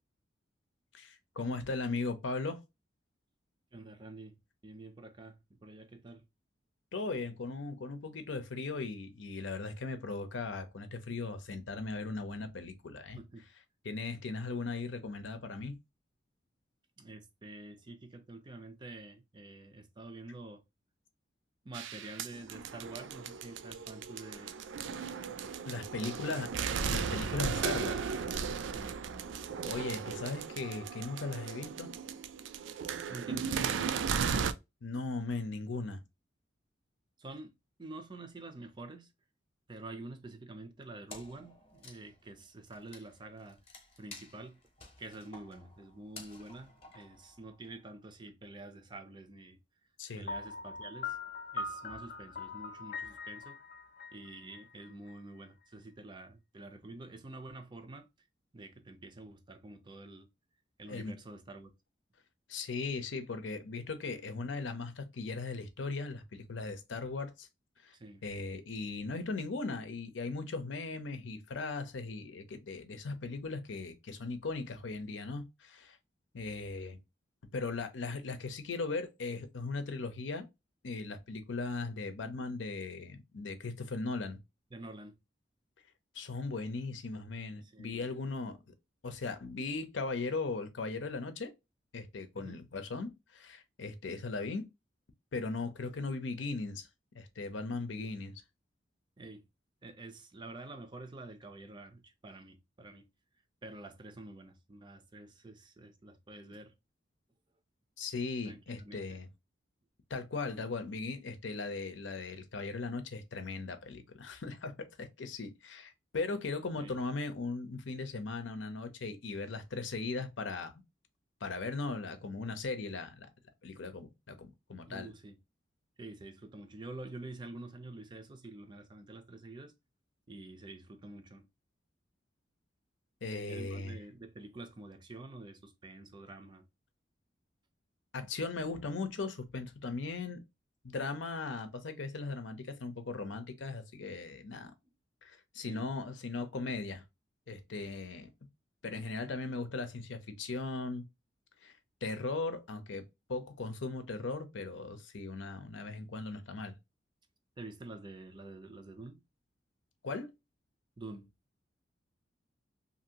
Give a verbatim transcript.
¿Cómo está el amigo Pablo? ¿Qué onda, Randy? Bien, bien por acá y por allá, ¿qué tal? Todo bien, con un, con un poquito de frío y, y la verdad es que me provoca con este frío sentarme a ver una buena película, ¿eh? ¿Tienes, tienes alguna ahí recomendada para mí? Este, sí, fíjate, últimamente eh, he estado viendo material de, de Star Wars, no sé si seas fan tú de... Las películas, las películas de Star Wars. Sí. Oye, ¿tú sabes que, que nunca las he visto? ¿No tienes ninguna? No, men, ninguna. Son, no son así las mejores, pero hay una específicamente, la de Rogue One, eh, que se sale de la saga principal, que esa es muy buena, es muy, muy buena. Es, no tiene tanto así peleas de sables ni Sí. peleas espaciales, es más suspenso, es mucho, mucho suspenso y es muy, muy buena. Esa sí te la, te la recomiendo. Es una buena forma de que te empiece a gustar como todo el, el El, universo de Star Wars. sí, sí, porque visto que es una de las más taquilleras de la historia, las películas de Star Wars. Sí, Eh, y no he visto ninguna, y, y hay muchos memes y frases y, eh, que de, de esas películas que, que son icónicas hoy en día, ¿no? Eh, pero la- las las que sí quiero ver es, es una trilogía, eh, las películas de Batman de, de Christopher Nolan. de Nolan. Son buenísimas, men. Vi Sí. algunos, o sea, vi Caballero, El Caballero de la Noche, este, con Ujú. el Guasón, este, esa la vi, pero no, creo que no vi Beginnings, este, Batman Beginnings. Ey, e- es, la verdad la mejor es la del Caballero de la Noche, para mí, para mí. Pero las tres son muy buenas. Las tres es- es- las puedes ver Sí, tranquilamente. este, tal cual, tal cual. Begin- este, la de, la del Caballero de la Noche es tremenda película. La verdad es que sí. Pero quiero como Sí. tomarme un, un fin de semana, una noche y, y ver las tres seguidas para, para ver, ¿no? La- como una serie, la, la, la película como, la como, como Uh, tal. sí. Sí, se disfruta mucho. Yo lo, yo lo hice algunos años, lo hice eso, sí, me las aventé las tres seguidas y se disfruta mucho. ¿Eres más Eh, de, de películas como de acción o de suspenso, drama? Acción me gusta mucho, suspenso también. Drama, pasa que a veces las dramáticas son un poco románticas, así que nada. Sí, Sino, sino comedia. Este, pero en general también me gusta la ciencia ficción, terror, aunque poco consumo terror, pero sí, una, una vez en cuando no está mal. ¿te viste las de, las de, las de Dune? ¿Cuál? Dune.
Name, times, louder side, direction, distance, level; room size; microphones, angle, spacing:
voice 1, 0.9-2.6 6.9-13.2 13.8-15.8 25.6-26.5 26.9-28.0 29.6-31.9 34.8-36.0 50.0-50.3 60.9-61.1 62.5-67.5 67.8-67.9 68.2-76.0 76.3-77.0 77.5-80.5 80.8-84.4 86.1-88.7 89.0-91.5 91.9-94.6 95.3-96.9 97.1-98.4 108.0-109.3 110.1-114.7 115.0-120.7 121.4-123.3 123.6-125.1 133.2-134.0 138.1-140.4 140.8-144.7 145.2-147.0 147.5-148.3 148.8-151.1 151.6-151.7 152.0-153.0 153.3-156.7 160.0-160.3, left 3 dB, 85° left, 0.6 m, -38 dB
voice 2, 3.7-4.3 4.6-6.2 13.1-13.5 17.0-20.6 21.6-24.5 26.0-26.5 28.7-29.0 33.1-34.1 37.2-37.5 37.8-39.1 39.7-43.6 44.0-44.6 45.0-49.6 50.2-51.2 51.5-53.6 54.1-58.1 58.5-60.3 60.8-61.7 67.9-68.2 84.7-85.2 87.6-88.1 92.3-92.6 99.2-99.4 99.8-103.1 103.6-106.7 108.4-109.2 116.8-117.0 124.8-125.4 126.0-129.7 130.3-131.5 133.5-136.7 145.6-145.9 157.6-159.2 161.0-161.3, right 2 dB, 25° right, 0.5 m, -48 dB
sound 1, 21.7-34.5, right 6 dB, 85° right, 0.4 m, -36 dB
Wood, 41.1-47.8, left 3 dB, 35° left, 0.8 m, -53 dB
Piano, 50.3-55.1, left 4 dB, 50° left, 0.4 m, -41 dB
2.7 x 2.6 x 2.8 m
head